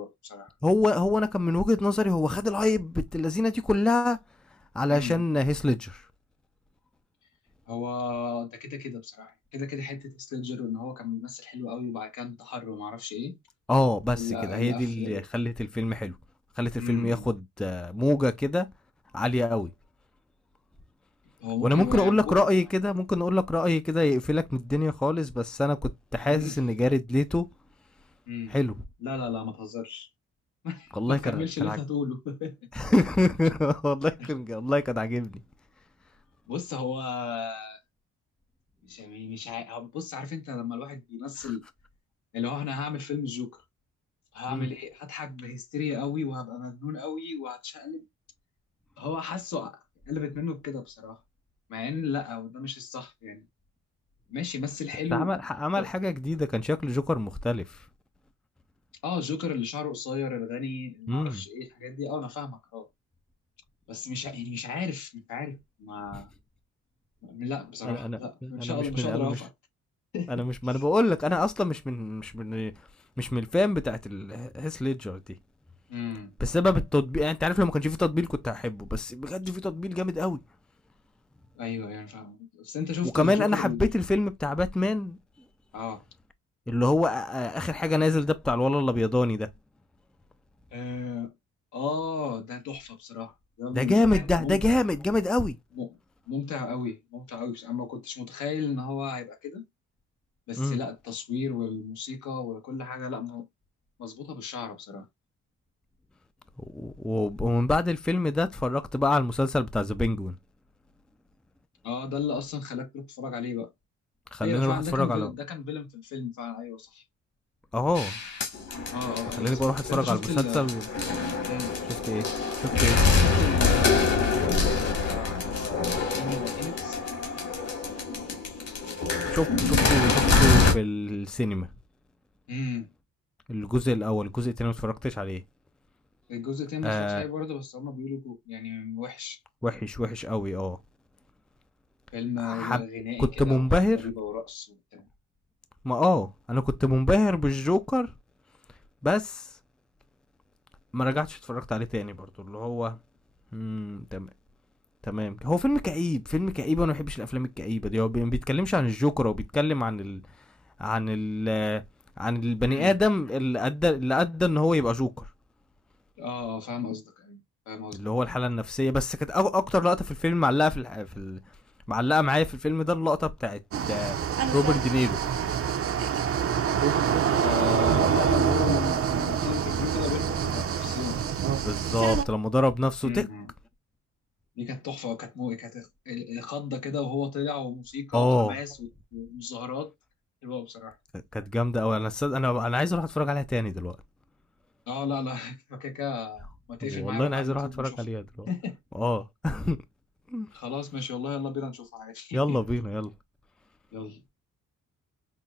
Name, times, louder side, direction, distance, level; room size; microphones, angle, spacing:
voice 1, 0.0-0.5 4.9-5.2 7.7-13.4 14.2-15.2 16.8-17.3 21.4-22.4 26.3-26.6 28.3-28.6 29.0-30.1 30.6-32.6 34.2-34.3 36.5-37.8 38.8-41.6 42.3-43.6 44.3-48.0 49.0-49.8 50.1-51.2 51.7-53.4 54.3-55.3 55.8-55.9 59.0-62.9 63.9-66.3 67.2-69.5 70.1-70.8 75.9-76.3 81.6-83.9 85.7-86.0 90.7-91.3 91.7-94.6 95.7-95.9 96.3-99.7 100.5-103.5 104.0-105.1 111.8-113.7 114.4-117.0 118.9-120.7 121.5-121.8 123.2-127.0 132.5-132.9 136.3-139.4 142.1-145.1 162.6-163.0 166.2-167.4 167.7-168.0 177.4-181.2 183.0-183.5 184.6-189.9 190.4-191.0 194.9-198.0 198.5-198.8 200.5-202.6 203.9-204.2, left 6 dB, 75° left, 1.2 m, -34 dB
voice 2, 0.6-4.2 4.7-6.0 13.7-16.1 16.6-18.7 19.1-19.7 21.6-27.5 28.5-28.7 30.9-31.8 32.8-35.4 41.4-41.5 44.5-44.7 55.1-57.8 61.1-61.4 67.8-69.4 70.3-72.7 73.2-75.2 76.4-80.4 83.1-85.2 86.7-89.5 93.7-95.6 100.6-100.8 106.7-110.4 114.3-115.3 117.7-118.2 119.4-120.8 122.1-122.3 122.6-123.0 129.2-131.7 133.5-135.4 136.8-137.2 139.6-140.8 142.4-142.8 143.2-144.1 145.8-148.1 149.0-149.5 150.9-153.0 153.5-154.3 155.0-160.2 160.8-161.8 162.2-165.3 167.9-171.4 171.9-173.6 173.9-174.2 174.5-175.2 181.6-183.2 188.1-188.6 191.1-194.0 196.8-198.5 198.9-199.8 200.3-200.5 202.3-203.1, left 2 dB, 5° left, 0.4 m, -26 dB
sound 1, 118.0-130.7, left 4 dB, 55° left, 2.1 m, -25 dB
sound 2, 173.7-182.2, right 8 dB, 50° right, 0.7 m, -26 dB
5.6 x 2.2 x 2.4 m
cardioid pair, 90°, 30 cm